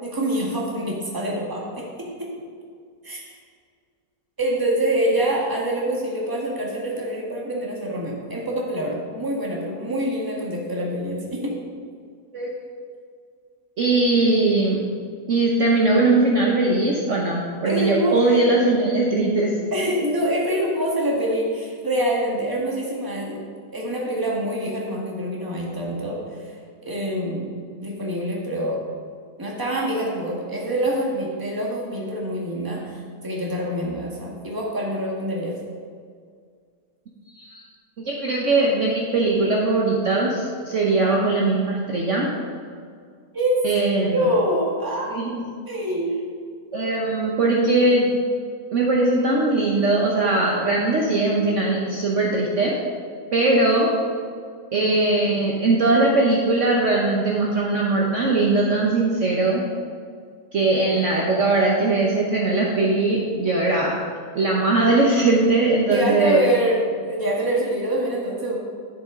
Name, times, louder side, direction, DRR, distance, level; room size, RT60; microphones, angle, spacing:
voice 1, 0.0-2.3 3.0-3.4 4.4-11.5 17.6-18.4 19.7-23.4 23.7-26.6 26.8-27.5 27.8-28.8 29.4-35.6 43.3-45.2 45.7-46.1 65.9-68.6, right 1 dB, 15° right, -3 dB, 1.5 m, -25 dB
voice 2, 13.8-14.8 15.3-19.5 37.3-37.6 38.0-42.3 43.6-44.2 45.1-45.4 46.7-48.1 48.7-52.7 53.3-53.9 54.7-59.6 60.5-64.0 64.3-66.4, right 2 dB, 50° right, -3 dB, 1.2 m, -20 dB
11.0 x 6.8 x 3.7 m, 2.1 s
omnidirectional pair, 1.8 m